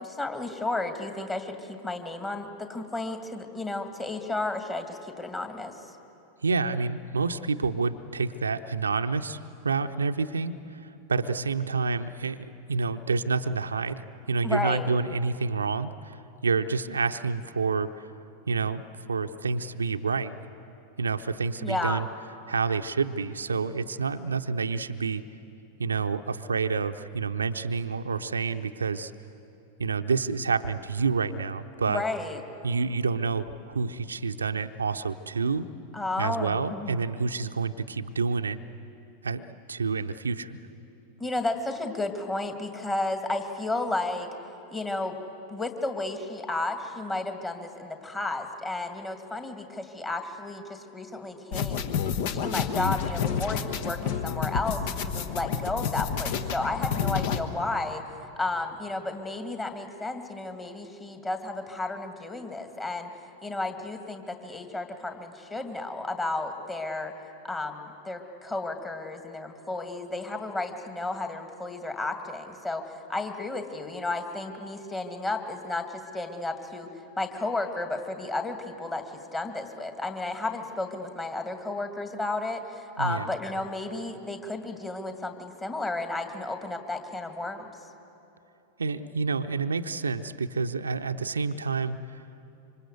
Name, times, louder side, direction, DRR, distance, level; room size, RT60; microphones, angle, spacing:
voice 1, 0.0-5.9 14.4-14.9 21.6-22.0 31.9-32.4 35.9-37.1 41.2-44.3 44.7-45.2 45.5-51.9 52.3-58.0 58.3-63.1 63.4-67.1 67.4-72.8 73.1-76.9 77.2-87.7, left 2 dB, 15° left, 6 dB, 2.4 m, -32 dB
voice 2, 6.4-18.1 18.5-18.8 19.1-20.4 21.0-22.1 22.5-25.2 25.8-29.1 29.8-32.0 32.6-35.7 36.2-38.6 39.2-40.6 83.0-83.3 88.8-92.2, right 4 dB, 75° right, 8 dB, 0.7 m, -28 dB
sound 1, 51.5-57.4, left 7 dB, 50° left, 1.2 m, -29 dB
26.5 x 25.0 x 8.1 m, 3.0 s
figure-of-eight pair, 90°, 0 cm